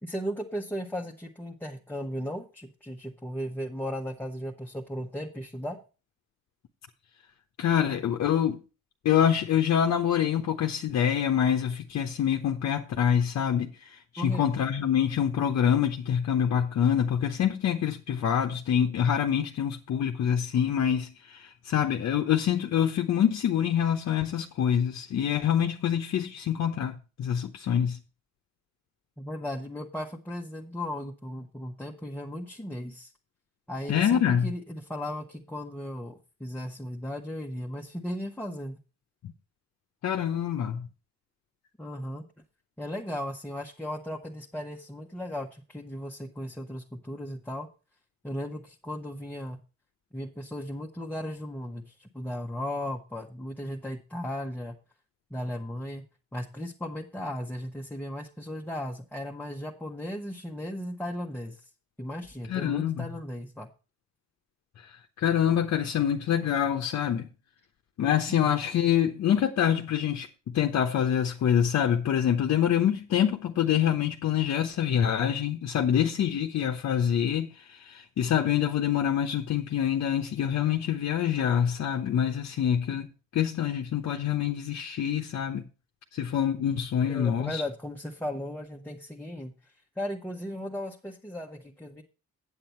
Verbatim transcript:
E você nunca pensou em fazer tipo um intercâmbio, não? Tipo, de tipo, viver, morar na casa de uma pessoa por um tempo e estudar? Cara, eu, eu, eu acho, eu já namorei um pouco essa ideia, mas eu fiquei assim meio com o pé atrás, sabe? De Por quê? encontrar realmente um programa de intercâmbio bacana, porque sempre tem aqueles privados, tem, raramente tem uns públicos assim, mas, sabe, eu, eu sinto, eu fico muito seguro em relação a essas coisas, e é realmente coisa difícil de se encontrar, essas opções. É verdade. Meu pai foi presidente de uma O N G por um, por um tempo e já é muito chinês. Aí ele sempre Era? queria, ele falava que quando eu fizesse uma idade eu iria, mas fiquei nem fazendo. Caramba! Aham. É legal, assim, eu acho que é uma troca de experiências muito legal, tipo, que de você conhecer outras culturas e tal. Eu lembro que quando vinha, vinha pessoas de muitos lugares do mundo, de, tipo da Europa, muita gente da Itália, da Alemanha, mas principalmente da Ásia. A gente recebia mais pessoas da Ásia. Era mais japoneses, chineses e tailandeses. O que mais tinha? Tinha muito Caramba! tailandês lá. Caramba, cara, isso é muito legal, sabe? Mas assim, eu acho que nunca é tarde pra gente tentar fazer as coisas, sabe? Por exemplo, eu demorei muito tempo para poder realmente planejar essa viagem, sabe? Decidir que ia fazer. E sabe, eu ainda vou demorar mais um tempinho ainda antes de eu realmente viajar, sabe? Mas assim, é que questão, a gente não pode realmente desistir, sabe? Se for um sonho Não, é nosso. verdade, como você falou, a gente tem que seguir indo. Cara, inclusive eu vou dar umas pesquisadas aqui, que eu vi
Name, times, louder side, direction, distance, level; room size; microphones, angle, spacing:
voice 1, 0.0-5.8 14.2-14.6 29.2-33.1 33.7-38.8 41.8-42.2 42.8-47.7 48.2-49.6 50.1-54.7 55.3-56.0 56.3-61.6 62.0-63.7 68.3-68.5 87.0-92.0, left 1 dB, 5° left, 0.9 m, -36 dB
voice 2, 7.6-8.6 9.0-28.0 33.9-34.5 40.0-40.9 62.5-63.0 64.8-67.3 68.0-70.3 70.5-83.1 83.3-85.6 86.1-87.6, left 9 dB, 60° left, 0.8 m, -26 dB
8.1 x 7.8 x 4.3 m
cardioid pair, 90°, 30 cm